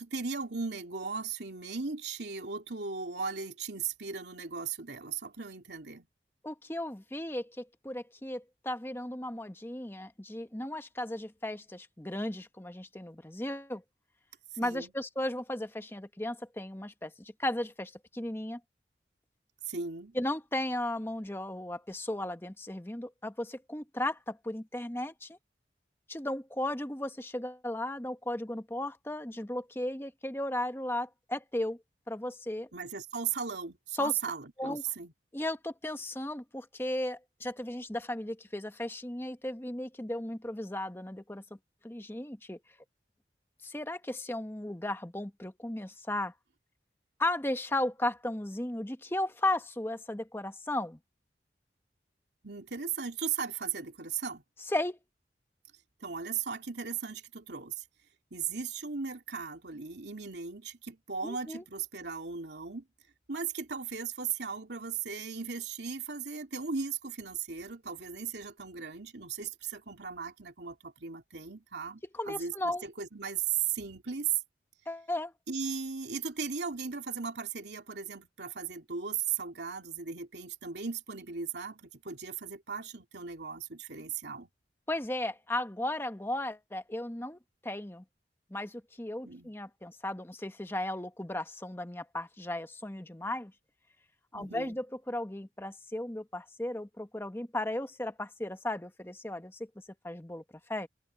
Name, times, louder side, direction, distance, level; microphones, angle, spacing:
voice 1, 0.0-6.1 14.6-14.9 19.7-20.2 32.7-35.1 52.4-54.4 56.0-57.8 58.3-62.9 63.3-72.0 72.3-72.5 72.8-74.4 75.5-84.5 89.2-89.5 94.3-94.8, right 6 dB, 75° right, 2.8 m, -37 dB
voice 2, 6.4-13.8 14.6-18.6 20.1-25.4 26.1-31.8 32.1-32.7 33.9-34.1 34.6-34.8 35.3-41.4 41.8-42.6 43.6-46.3 47.2-51.0 54.7-55.0 61.2-61.6 72.1-72.8 74.9-75.3 84.9-88.0 88.5-93.5 94.3-99.6 100.0-100.4 100.7-100.9, left 1 dB, 15° left, 1.1 m, -35 dB
head